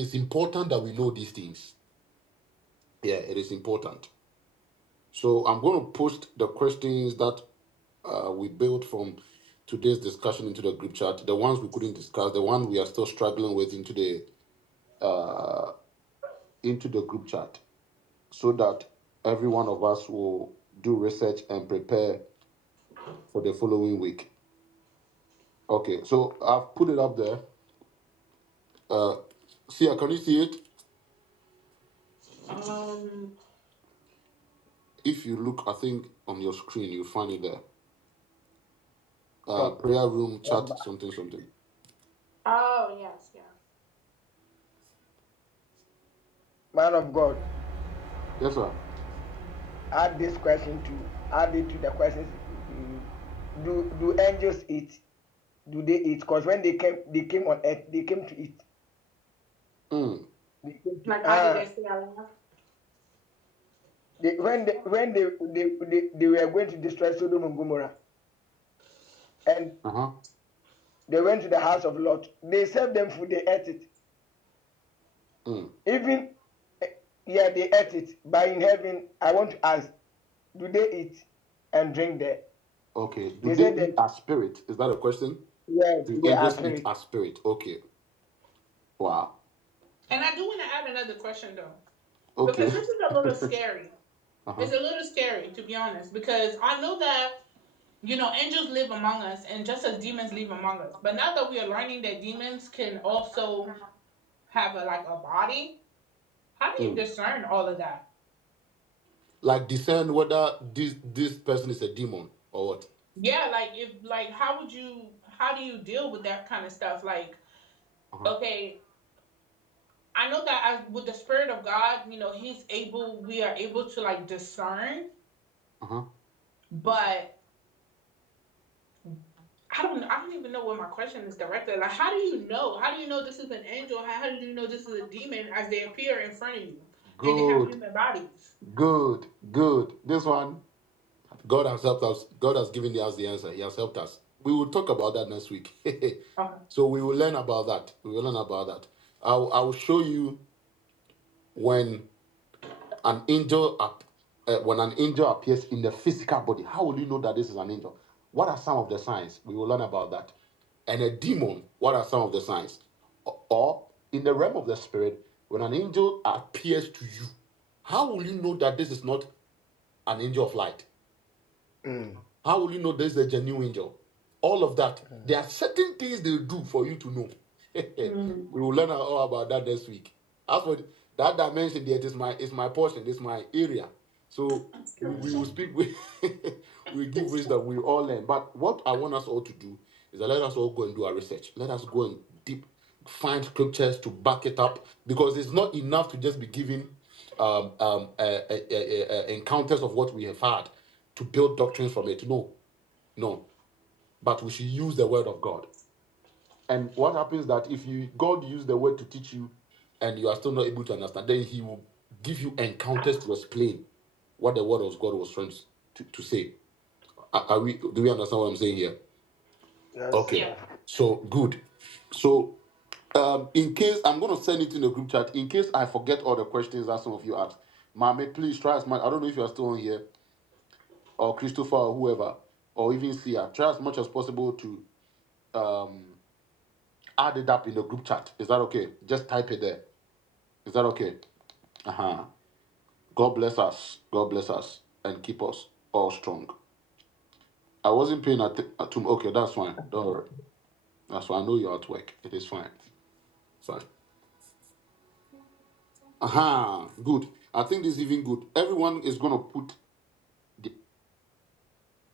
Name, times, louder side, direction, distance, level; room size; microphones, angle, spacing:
voice 1, 0.0-1.7 3.0-4.0 5.1-7.3 8.0-9.1 9.7-14.2 15.0-15.7 16.6-17.5 18.3-18.7 19.2-20.5 20.7-22.2 23.3-24.1 25.7-27.4 28.9-29.2 29.7-30.5 35.0-36.0 36.3-37.6 39.5-41.4 48.4-48.7 59.9-60.2 69.9-70.1 75.5-75.7 82.9-85.4 86.1-86.5 86.8-87.8 89.0-89.3 92.4-92.8 94.5-94.7 106.8-107.0 109.4-112.3 112.5-112.8 118.1-118.3 125.8-126.0 137.2-137.7 138.7-140.6 141.4-144.2 144.4-146.1 146.8-148.8 149.2-150.3 151.6-152.0 153.0-153.9 154.5-157.9 158.3-160.2 160.9-162.8 163.5-163.7 164.1-165.1 165.5-167.3 167.8-169.2 170.1-170.7 172.4-173.9 174.4-174.9 175.2-177.3 177.7-178.1 178.5-180.0 180.5-180.8 181.2-183.9 184.3-184.6 185.0-189.8 190.1-192.2 192.5-192.6 193.1-196.9 197.1-200.6 201.2-202.4 203.2-203.4 204.2-205.6 206.7-209.5 210.0-211.8 212.2-213.8 214.4-215.6 216.0-216.5 217.3-218.9 220.1-220.4 220.9-222.5 223.1-227.5 227.9-230.0 231.2-232.3 232.8-234.8 235.5-236.1 237.2-239.8 240.7-241.1 241.8-242.3 243.2-244.8 245.0-245.6 245.9-246.5 247.8-250.2 251.1-252.0 252.3-252.7 253.7-253.8 255.3-255.5 256.2-257.2 257.5-259.6 260.6-260.7, right 5 dB, 30° right, 0.6 m, -27 dB
voice 2, 32.3-33.3 42.4-43.5 61.0-62.3 69.1-69.3 90.1-91.7 92.4-93.9 94.6-97.4 98.0-103.7 104.5-105.7 106.6-108.0 113.2-117.3 118.2-118.7 120.1-125.1 126.7-127.2 129.0-129.2 129.7-136.7 137.2-138.3 146.4-146.5 152.6-152.9 178.0-178.4 184.7-185.5 186.9-187.3 212.9-213.1 220.3-220.5, right 6 dB, 70° right, 1.4 m, -30 dB
voice 3, 40.5-40.8 46.7-47.4 49.9-53.1 53.6-54.9 55.7-58.5 60.6-61.6 64.2-67.9 69.5-69.7 71.1-73.8 75.9-76.3 76.8-76.9 77.3-79.9 80.5-81.1 81.7-82.4 83.4-83.9 85.7-86.8 171.8-172.2 185.1-185.2 219.9-220.1 220.4-220.5, left 4 dB, 20° left, 0.4 m, -25 dB
sound 1, 47.1-54.5, right 3 dB, 90° right, 1.8 m, -38 dB
6.6 x 2.6 x 3.0 m
cardioid pair, 110°, 17 cm